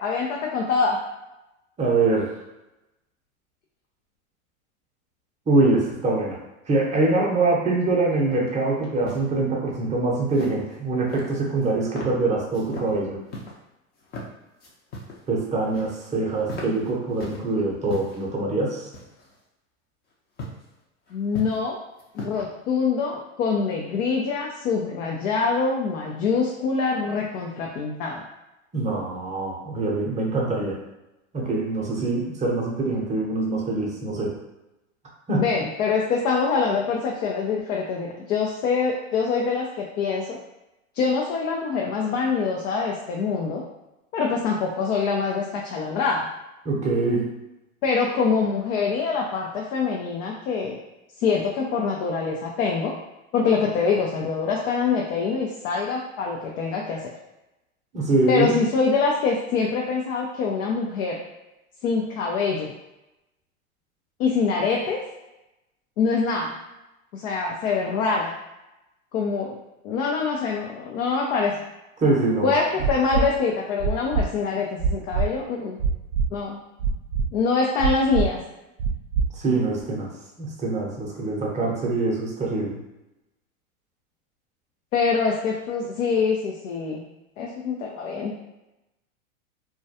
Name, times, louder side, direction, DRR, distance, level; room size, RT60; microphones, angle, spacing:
voice 1, 0.0-1.0 21.1-21.8 22.1-28.2 35.4-40.4 40.9-43.6 44.1-46.3 47.8-50.8 51.2-52.9 53.3-57.0 58.3-61.2 61.8-62.7 64.2-65.0 66.0-66.5 67.1-68.4 69.1-69.6 69.8-71.6 72.4-75.8 76.3-76.6 77.3-78.4 84.9-87.0 87.4-88.3, left 5 dB, 70° left, -2 dB, 0.6 m, -24 dB
voice 2, 1.8-2.3 5.5-6.4 6.7-13.2 15.3-18.9 28.7-30.8 31.3-34.4 35.3-35.4 46.6-47.3 57.9-58.5 72.0-72.5 79.4-80.1 80.4-82.8, right 2 dB, 15° right, -3 dB, 0.6 m, -24 dB
sound 1, 8.3-8.5 8.8-9.3 10.3-10.8 11.1-11.7 12.0-12.2 12.5-12.9 13.3-13.5 14.0-14.3 14.6-15.2 15.5-16.1 16.4-17.4 17.9-18.3 18.9-19.4 20.4-20.6 21.1-21.7 22.0-22.5, left 1 dB, 25° left, 0.5 m, -37 dB
sound 2, 72.8-73.3 73.8-74.3 74.8-75.3 75.8-76.3 76.8-77.3 77.8-78.3 78.8-79.3 79.8-79.9, right 5 dB, 65° right, 0.6 m, -22 dB
2.2 x 2.2 x 2.7 m, 0.95 s
hypercardioid pair, 100°, 42 cm